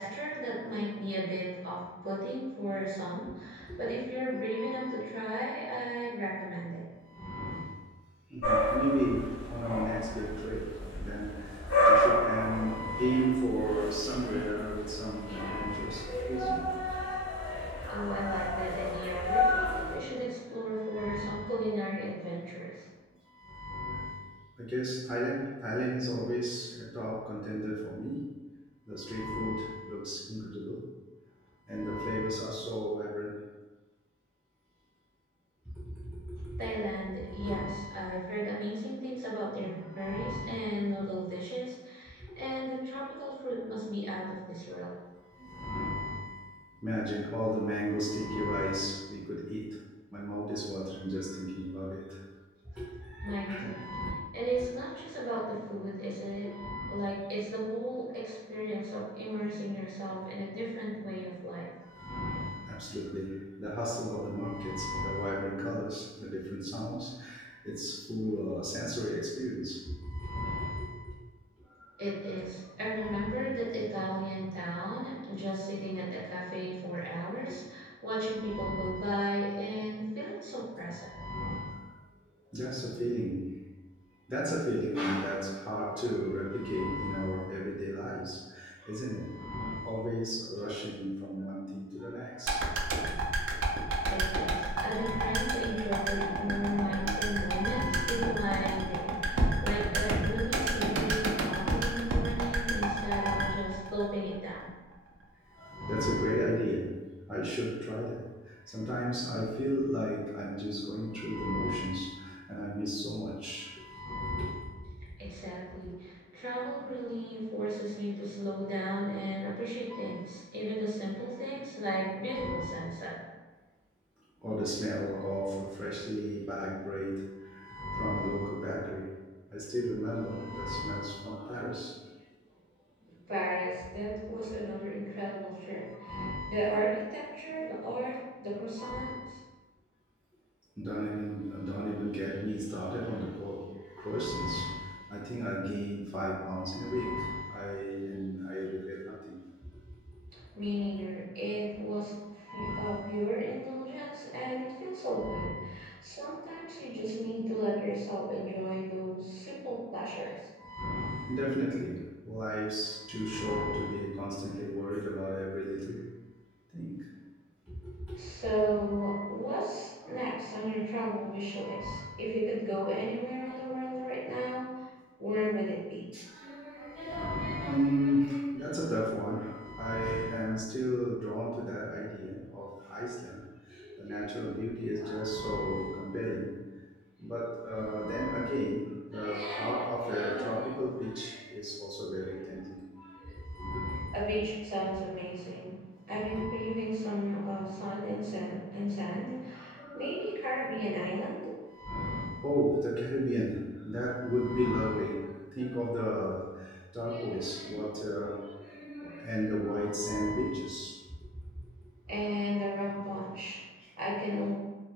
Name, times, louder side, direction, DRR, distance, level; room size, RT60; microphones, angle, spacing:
voice 1, 0.0-6.9 17.9-22.9 36.6-45.0 53.2-53.9 54.3-56.6 56.9-61.7 72.0-81.1 94.1-104.7 115.2-123.2 133.3-139.2 150.3-160.4 168.1-174.9 175.2-176.1 194.1-201.6 212.1-214.5, equal, 50° right, -6 dB, 0.8 m, -35 dB
voice 2, 4.5-5.1 7.1-7.8 8.3-10.7 11.0-16.7 20.8-21.6 23.3-28.3 28.9-30.8 31.6-33.4 35.8-36.6 37.3-38.1 39.8-40.7 42.3-42.4 45.2-49.8 50.1-52.2 52.7-54.1 54.4-54.5 56.4-57.0 61.8-71.2 71.7-71.9 73.0-73.4 77.5-77.6 78.4-79.1 81.0-81.9 82.5-83.5 84.3-92.7 94.7-95.5 95.8-95.9 96.1-97.2 97.4-98.2 103.0-103.7 105.4-107.0 107.3-114.7 115.8-116.0 119.9-120.2 122.3-122.8 124.4-129.2 129.5-132.1 135.8-136.6 137.5-137.6 138.8-139.2 140.8-149.4 152.5-153.1 155.2-155.6 156.2-156.3 160.6-166.1 166.7-167.1 167.7-168.2 168.9-169.2 170.0-170.1 171.5-172.1 173.4-173.5 176.1-186.6 187.2-194.2 196.2-196.7 199.7-200.2 201.7-211.0 212.9-213.0, equal, 5° right, -9 dB, 0.4 m, -35 dB
sound 1, 8.4-20.0, left 1 dB, 65° left, 0.8 m, -31 dB
sound 2, 92.5-104.6 104.9-105.0, right 2 dB, 80° right, 0.4 m, -30 dB
2.2 x 2.1 x 2.7 m, 1.2 s
head